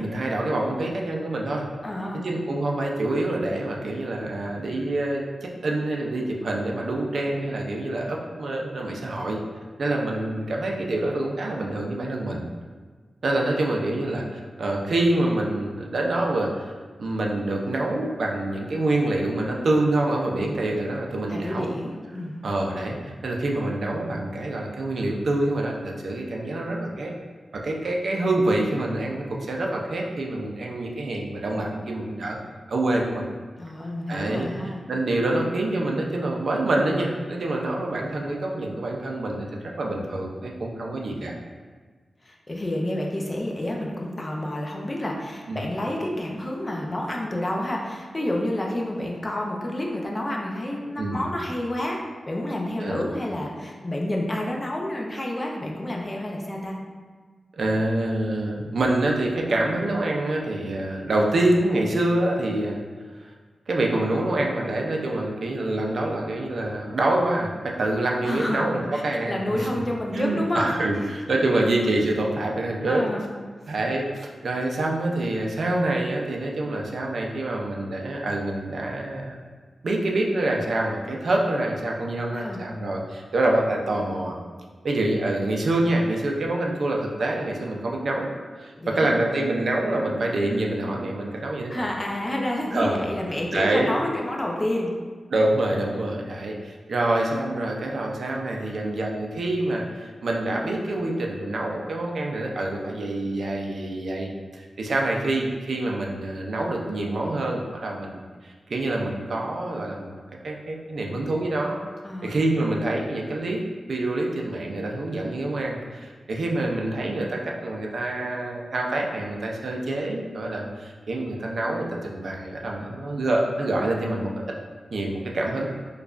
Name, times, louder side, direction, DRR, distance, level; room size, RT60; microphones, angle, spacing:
voice 1, 0.0-1.7 2.2-9.4 9.8-12.4 13.2-16.7 17.0-21.7 22.4-27.1 27.5-32.4 32.7-33.2 34.1-34.5 34.9-41.4 45.5-45.7 51.0-51.3 52.8-53.1 57.5-62.8 63.2-63.3 63.7-69.7 70.1-73.1 73.7-79.4 79.8-84.4 84.8-88.3 88.6-91.9 92.7-93.1 93.5-93.9 95.3-111.8 112.2-113.6 113.9-124.4 124.9-125.7, right 2 dB, 65° right, -1 dB, 0.4 m, -26 dB
voice 2, 1.8-2.3 21.3-22.4 33.6-34.8 42.2-52.0 52.3-56.8 68.2-68.6 68.9-71.2 72.9-73.3 82.3-82.6 88.8-89.2 91.7-94.9 112.0-112.3, left 1 dB, 25° left, -1 dB, 0.5 m, -29 dB
4.7 x 2.3 x 2.4 m, 1.5 s
wide cardioid pair, 125°, 0 cm